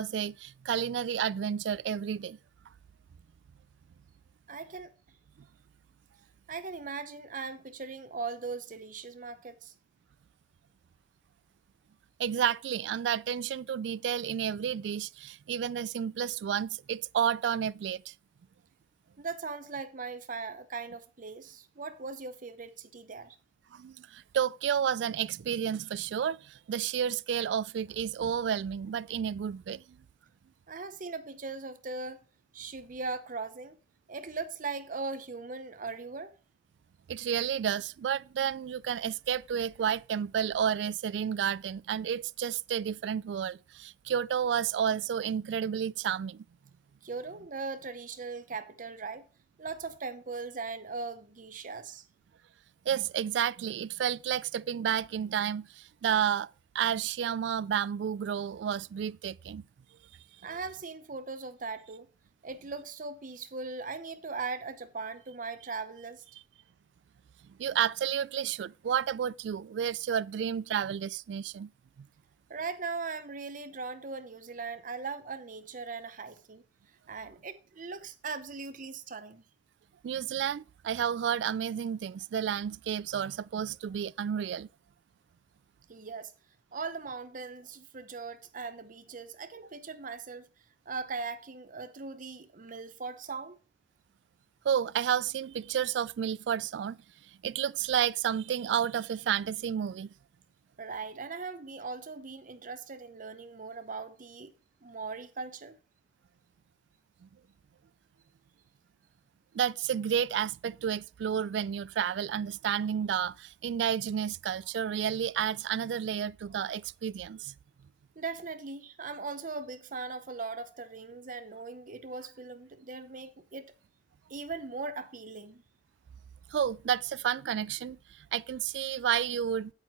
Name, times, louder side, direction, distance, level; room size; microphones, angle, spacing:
voice 1, 0.0-2.4 12.2-18.1 23.7-30.0 37.1-46.4 52.9-59.6 67.6-71.7 72.0-72.1 80.0-84.7 94.6-97.0 97.4-100.1 107.2-107.3 109.5-117.5 126.5-129.7, right 8 dB, 80° right, 0.3 m, -31 dB
voice 2, 4.5-4.9 6.5-9.7 19.2-23.4 30.7-32.2 32.5-33.8 34.1-36.3 47.0-49.3 49.6-52.0 60.4-62.1 62.4-66.2 72.5-76.6 77.1-79.4 85.9-86.3 86.7-90.5 90.9-93.6 100.8-104.5 104.8-105.8 118.2-123.7 124.3-125.6, right 4 dB, 50° right, 0.8 m, -39 dB
9.1 x 8.9 x 3.1 m
head